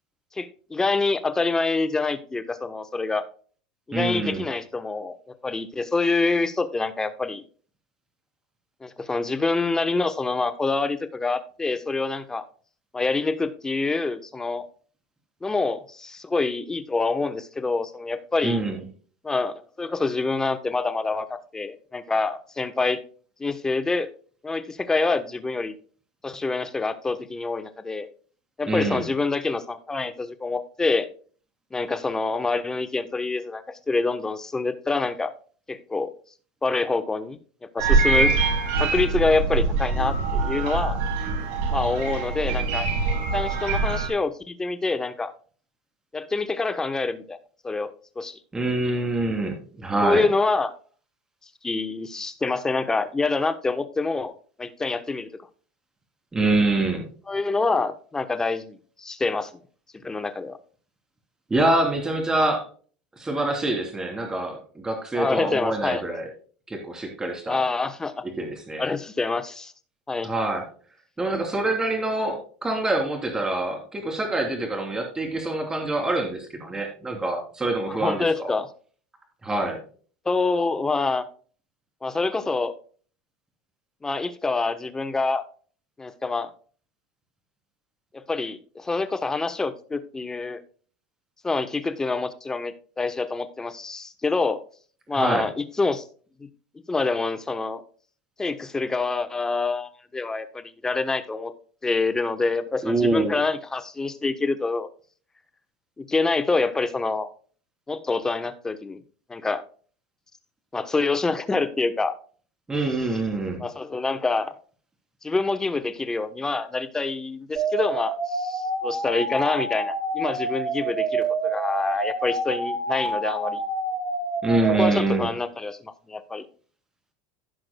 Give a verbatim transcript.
け、意外に当たり前じゃないっていうか、その、それが、意外にできない人もやっぱりいて、そういう人ってなんかやっぱり、なんかその自分なりのそのまあこだわりとかがあって、それをなんか、まあやり抜くっていう、その、のもすごいいいとは思うんですけど、そのやっぱり、うん、まあ、それこそ自分なんてまだまだ若くて、なんか先輩人生で、において世界は自分より年上の人が圧倒的に多い中で、やっぱりその自分だけのその殻に閉じこもって、なんかその周りの意見取り入れずなんか一人でどんどん進んでいったらなんか結構悪い方向にやっぱ進む確率がやっぱり高いなっていうのはまあ思うので、なんか一旦人の話を聞いてみてなんかやってみてから考えるみたいな、それを少し。うーん。はい。そういうのは意識してません。なんか嫌だなって思っても、まあ、一旦やってみるとか。うーん。そういうのはなんか大事にしてますね。自分の中では。いやー、めちゃめちゃ素晴らしいですね。なんか学生とは思えないぐらい、はい、結構しっかりした意見ですね。ありがとうございます。はい。はい。でもなんかそれなりの考えを持ってたら、結構社会出てからもやっていけそうな感じはあるんですけどね。なんか、それでも不安ですか？本当ですか？はい。そう、まあ、まあそれこそ、まあいつかは自分が、なんですか、まあ、やっぱり、それこそ話を聞くっていう、素直に聞くっていうのはもちろん大事だと思ってますけど、まあ、はい、いつも、いつまでもその、テイクする側ではやっぱりいられないと思っているので、やっぱりその自分から何か発信していけると、いけないと、やっぱりその、もっと大人になった時に、なんか、まあ通用しなくなるっていうか、うんうんうん。まあそうそう、なんか、自分もギブできるようにはなりたいんですけど、まあ、どうしたらいいかな、みたいな。今自分にギブできることが、やっぱり人にないのであまり。うんうんうん、そこはちょっと不安になったりはしますね、やっぱり。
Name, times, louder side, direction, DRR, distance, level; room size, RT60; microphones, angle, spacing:
voice 1, 0.3-3.2 3.9-5.2 5.4-7.4 8.8-12.4 12.9-14.7 15.4-18.6 19.2-23.0 23.4-24.1 24.4-25.7 26.2-28.1 28.6-31.1 31.7-35.3 35.7-36.1 36.6-37.4 37.7-38.3 38.8-41.0 41.7-42.9 43.3-45.3 46.1-47.4 47.6-47.9 48.2-48.4 50.0-50.7 51.6-54.3 54.6-55.3 57.3-59.5 60.0-60.6 65.1-66.0 67.5-68.2 68.8-69.7 70.1-70.3 77.9-78.7 80.2-81.2 82.0-82.7 84.0-85.4 86.0-86.5 88.1-90.6 91.4-94.6 95.1-96.0 96.4-96.5 96.9-97.8 98.4-101.5 101.8-104.9 106.0-107.3 107.9-109.0 109.3-109.6 110.7-112.2 113.6-114.5 115.2-123.6 124.7-126.5, left 3 dB, 10° left, 10 dB, 1.0 m, -26 dB
voice 2, 3.9-4.4 18.4-18.9 28.6-29.1 48.5-50.3 56.3-57.0 61.5-62.6 63.2-66.3 66.7-67.6 68.2-68.8 70.2-70.6 71.2-78.5 79.4-79.8 95.1-95.5 102.8-103.4 112.7-113.6 124.4-125.3, right 2 dB, 10° right, 2 dB, 3.2 m, -25 dB
sound 1, 37.8-44.1, right 3 dB, 65° right, 4.8 m, -24 dB
sound 2, 117.6-124.9, right 3 dB, 40° right, 4.1 m, -28 dB
16.0 x 5.8 x 2.2 m, 0.42 s
supercardioid pair, 135°, 5 cm